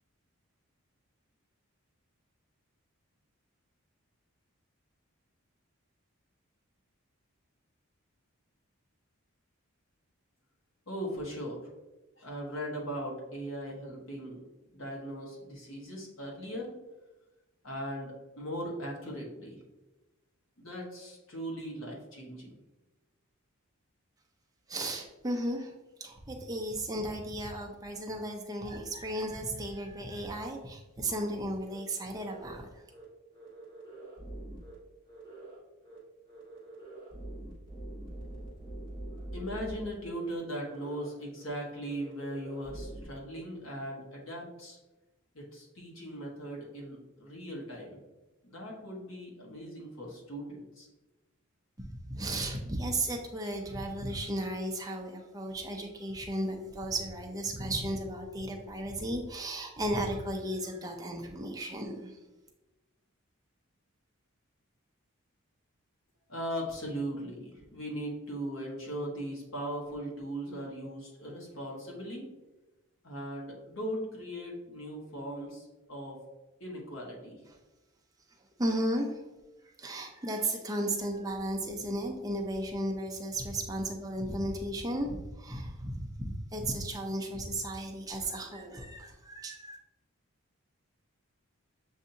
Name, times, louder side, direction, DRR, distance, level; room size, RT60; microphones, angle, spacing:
voice 1, 10.9-11.6 12.2-14.4 14.7-16.7 17.6-19.6 20.6-22.6 39.1-44.8 45.3-48.0 48.4-50.9 66.3-72.3 73.0-76.2 76.6-77.4, equal, 60° left, -2 dB, 1.3 m, -39 dB
voice 2, 24.7-25.7 26.0-32.7 51.8-62.2 78.6-79.2 79.8-89.8, right 1 dB, 15° right, 2 dB, 0.5 m, -35 dB
sound 1, 31.7-31.8 32.1-32.6 32.9-33.0 33.3-34.7 35.1-35.6 35.8-36.0 36.3-39.9 40.1-40.3 40.6-41.1 41.4-41.5 41.8-43.0, right 1 dB, 20° left, 1.2 m, -45 dB
7.1 x 2.7 x 2.7 m, 1.1 s
head